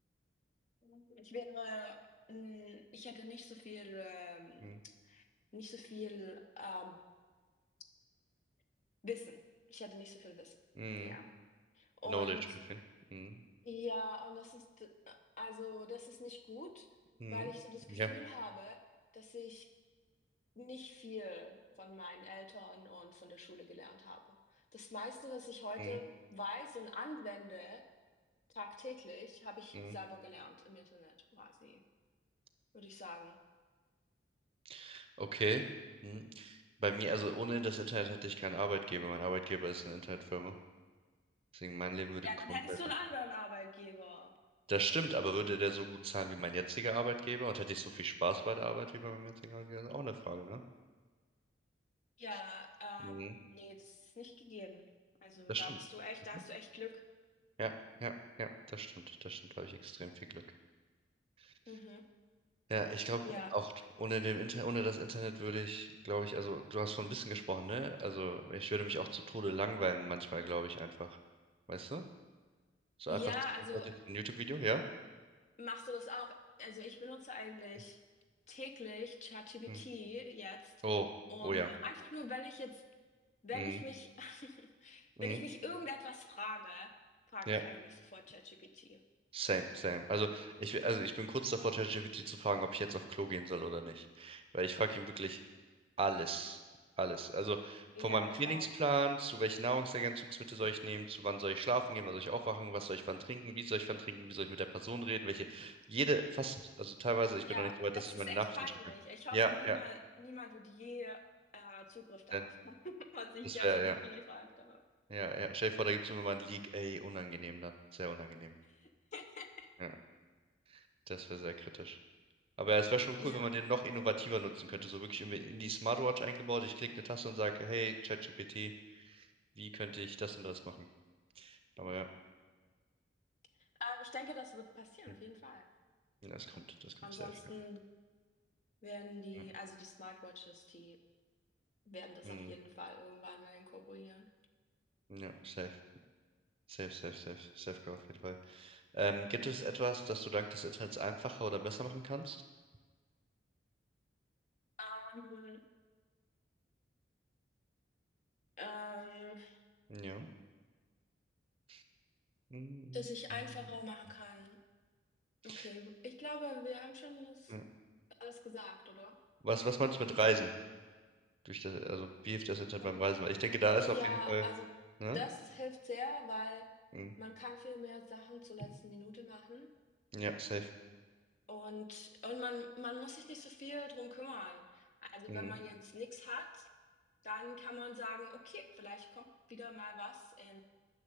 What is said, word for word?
Ich wäre, hm ich hätte nicht so viel, ähm Mhm. nicht so viel, ähm Wissen. Ich hätte nicht so viel Wissen, Mhm. ja. Und Knowledge, okay. Mhm. ja, und das ist, äh also, das ist nicht gut, weil ich Mhm. so das Ja. Gefühl habe, dass ich nicht viel von meinen Eltern und von der Schule gelernt habe. Das meiste, was ich heute Mhm. weiß und anwende tagtäglich, habe ich Mhm. selber gelernt im Internet quasi, würde ich sagen. Okay, mhm. Bei mir also, ohne das Internet hätte ich keinen Arbeitgeber. Mein Arbeitgeber ist 'ne Internetfirma. Deswegen mein Leben würde Ja, dann hättest du komplett 'n anderen Arbeitgeber. Das stimmt, aber würde der so gut zahlen wie mein jetziger Arbeitgeber und hätte ich so viel Spaß bei der Arbeit wie bei meinem jetzigen Arbeitgeber? Ist auch 'ne Frage, ne? Ja, ähm, Mhm. ne, das ist nicht gegeben. Also, Das da stimmt. bist du echt da Mhm. hast du echt Glück. Ja, ja, ja, das stimmt. Das stimmt, da habe ich extrem viel Glück. Mhm. Ja, ich glaube Ja. auch ohne dem Inter ohne das Internet würde ich, glaube ich also, du hast von Wissen gesprochen, ne? Also, ich würde mich auch zu Tode langweilen manchmal, glaube ich einfach. Weißt du? So einfach Ja, so also durch 'n YouTube-Video, ja? Machst du das auch? Also, ich benutze Hm. eigentlich täglich Mhm. ChatGPT jetzt, Oh, oh ja. um einfach nur, wenn ich jetzt wenn ich Mhm. mich wenn ich Mhm. mich irgendetwas frage, frage Ja. ich eigentlich sofort ChatGPT. Same, same. Also, ich w also, ich bin kurz davor, ChatGPT zu fragen, ob ich jetzt auf Klo gehen soll oder nicht. Weil ich frage ihn wirklich alles, alles. Also, von meinem Ja, ich auch. Trainingsplan zu welchen Nahrungsergänzungsmittel soll ich nehmen, zu wann soll ich schlafen gehen, wann soll ich aufwachen, was soll ich wann trinken, wie soll ich wann trinken, wie soll ich mit der Person reden, welche jede fast also, teilweise ich bin noch Ja, nicht so weit, dass das ich ist meine echt Nachtisch peinlich. Ich hoffe, ja, ja. niemand niemand wird je, äh, Zugriff Ja. darauf haben, was ich Das wäre ja ChatGPT fragen kann. Ja, ja. Stell dir vor, da gibt's irgendwann mal 'n Leak. Ey, unangenehm dann, sehr unangenehm. Ja. Das wäre sehr kritisch. Aber ja, es wäre schon cool, wenn man Ja. den noch innovativer nutzen könnte, so wirklich irgendwie in die Smartwatch eingebaut. Ich klicke 'ne Taste und sage: „Hey, ChatGPT, wie könnte ich das und das machen?“ Aber ja. Ähm, ich denke, das wird passieren, Ja. auf jeden Fall. Ja, das kommt das kommt safe, ja. Ansonsten werden Ja. die also, die Smartwatches, die werden das auf Mhm. jeden Fall irgendwann mal inkorporieren. Ja, safe. Safe, safe, safe. Safe, auf jeden Fall. Ähm, gibt es etwas, das du dank des Internets einfacher oder besser machen kannst? Ähm Ähm Ja. Das ich einfacher machen kann. Okay, ich glaube, wir haben schon das Ja. alles gesagt, oder? Was was meinst du mit Reisen? Durch da also, wie hilft das Internet beim Reisen? Weil ich denke, da ist auf jeden Ja, Fall also, ne? das hilft sehr, weil Mhm. man kann viel mehr Sachen zur letzten Minute machen. Ja, safe. Und und man man muss sich nicht so viel drum kümmern. Also, wenn Mhm. man jetzt nix hat, dann kann man sagen: „Okay, vielleicht kommt wieder mal was in“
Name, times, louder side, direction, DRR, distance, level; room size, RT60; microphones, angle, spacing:
voice 1, 0.8-2.0 2.3-5.2 5.5-7.0 9.0-9.4 9.7-10.6 11.0-11.3 11.8-12.5 13.6-16.9 17.3-18.8 19.1-19.7 20.6-27.8 28.5-31.8 32.7-33.4 42.2-44.3 52.2-53.3 53.5-54.8 55.2-57.0 61.7-62.0 63.2-63.5 73.1-73.9 75.6-78.0 78.5-80.7 81.3-82.8 83.4-86.9 87.3-89.0 97.9-98.7 107.4-111.2 111.5-114.8 118.8-119.7 123.2-123.4 133.8-135.7 136.5-136.6 137.0-137.8 138.8-141.0 141.9-144.3 154.8-155.6 158.6-159.6 162.9-164.6 165.4-167.6 168.2-169.2 172.8-173.0 173.8-174.7 175.1-176.7 177.2-179.7 181.5-186.7 187.2-190.6, left 3 dB, 40° left, 6 dB, 0.9 m, -45 dB
voice 2, 10.8-11.2 12.1-12.4 12.7-12.8 13.1-13.4 17.2-17.5 17.9-18.1 25.8-26.0 29.7-29.9 34.7-35.7 36.0-40.6 41.5-42.8 44.7-50.6 53.0-53.3 55.5-55.8 57.6-57.7 58.0-58.1 58.4-60.4 62.7-63.2 63.5-63.7 64.0-71.2 71.7-72.0 73.0-73.2 74.1-74.8 79.7-79.8 80.8-81.1 81.4-81.7 83.5-83.8 85.2-85.4 87.5-87.6 89.3-95.4 96.0-96.6 97.0-108.7 109.3-109.8 112.3-112.5 113.4-114.0 115.1-118.5 119.8-119.9 120.7-120.8 121.1-122.0 122.6-129.3 129.6-130.7 131.4-132.1 135.1-135.2 136.2-136.6 136.8-136.9 137.2-137.3 139.4-139.5 142.2-142.5 145.1-145.8 146.7-152.4 159.9-160.3 161.7-161.8 162.5-163.0 165.4-165.7 167.5-167.6 169.4-170.5 171.4-174.4 175.0-175.2 176.9-177.1 178.6-178.7 180.1-180.7 185.3-185.5, right 3 dB, 30° right, 8 dB, 0.7 m, -37 dB
10.0 x 6.5 x 9.0 m, 1.4 s
head